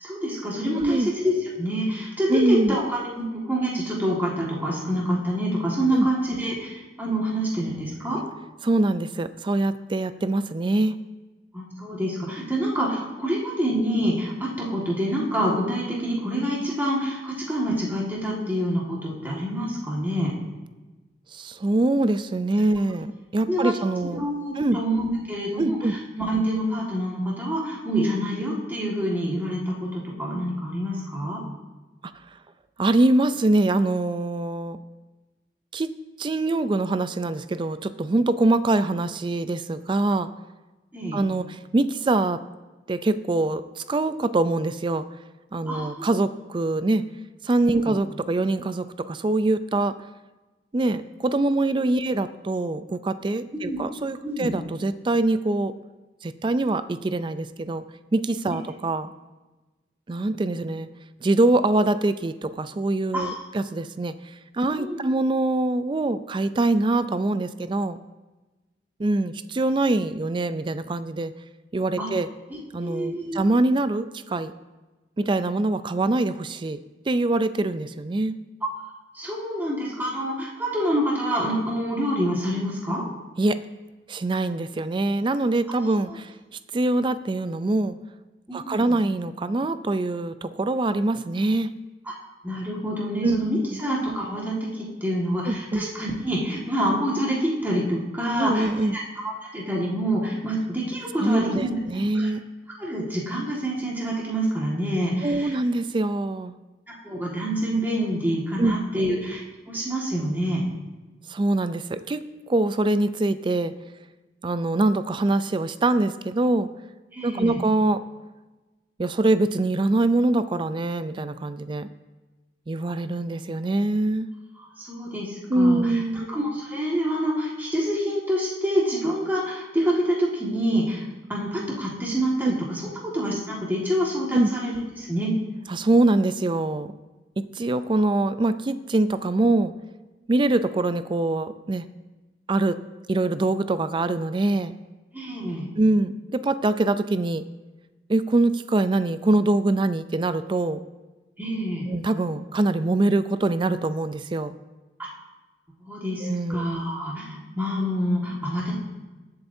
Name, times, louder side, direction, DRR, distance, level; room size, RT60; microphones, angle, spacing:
voice 1, 0.0-8.2 11.5-20.3 23.5-23.8 24.1-31.4 40.9-41.2 45.7-46.0 47.7-47.9 53.5-53.8 54.2-54.5 63.1-63.4 64.8-65.0 72.0-72.1 72.5-73.4 79.1-83.1 88.5-89.0 92.4-101.7 102.1-102.3 102.8-105.6 106.9-110.6 117.1-117.6 124.6-131.0 131.3-132.8 133.1-135.3 145.1-145.6 151.4-151.9 155.0-155.1 155.8-158.7, equal, 10° right, -5 dB, 1.7 m, -27 dB
voice 2, 0.8-1.1 2.3-2.8 5.9-6.1 8.6-11.0 21.3-24.2 24.6-24.8 25.6-26.0 32.8-34.8 35.7-35.9 36.2-40.3 41.1-42.4 42.9-45.0 45.5-47.0 47.4-50.0 50.7-55.7 56.2-57.8 58.1-59.1 60.1-60.9 61.2-64.1 64.5-68.0 69.0-71.3 71.7-72.3 72.7-74.5 75.2-76.8 77.1-78.4 83.4-83.6 84.1-86.3 86.7-88.0 88.5-91.7 93.2-93.8 95.5-95.9 98.4-99.0 101.2-102.4 105.2-106.5 108.6-108.7 111.3-112.2 112.5-113.7 114.4-116.7 117.2-118.0 119.0-121.9 122.7-124.3 125.5-126.3 134.3-134.5 135.7-137.0 137.4-139.7 140.3-141.9 142.5-142.8 143.1-144.8 145.8-147.4 148.1-150.8 151.9-154.6 156.2-156.6, right 2 dB, 25° right, 13 dB, 0.4 m, -24 dB
20.5 x 7.7 x 2.7 m, 1.2 s
head